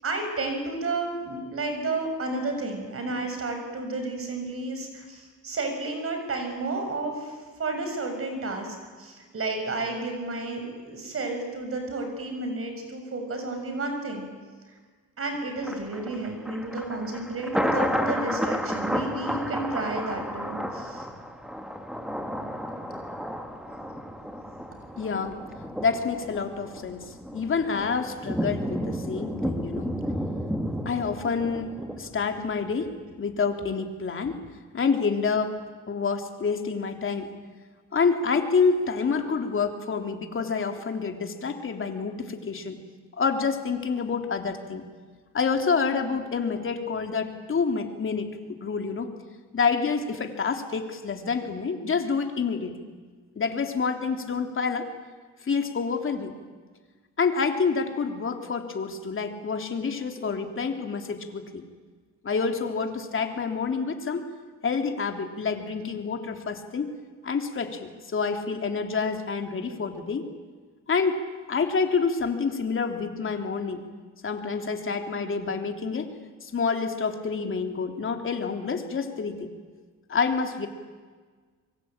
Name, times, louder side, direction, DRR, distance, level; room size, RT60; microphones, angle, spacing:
voice 1, 0.0-8.7 9.0-14.3 15.2-21.0, right 2 dB, 50° right, 5 dB, 6.6 m, -31 dB
Thunder, 15.6-32.7 33.1-33.2, equal, ahead, 2.8 m, -32 dB
voice 2, 25.0-25.4 25.8-29.9 30.8-32.9 33.2-34.4 34.7-35.6 35.9-37.3 37.9-42.8 43.2-44.8 45.3-49.1 49.5-52.7 53.3-54.9 55.4-56.3 57.2-61.7 62.2-64.2 64.6-66.9 67.2-70.3 70.9-73.8 74.2-76.1 76.4-79.5 80.1-80.7, left 5 dB, 45° left, 5 dB, 3.3 m, -28 dB
25.0 x 23.0 x 8.9 m, 1.5 s
cardioid pair, 90°, 30 cm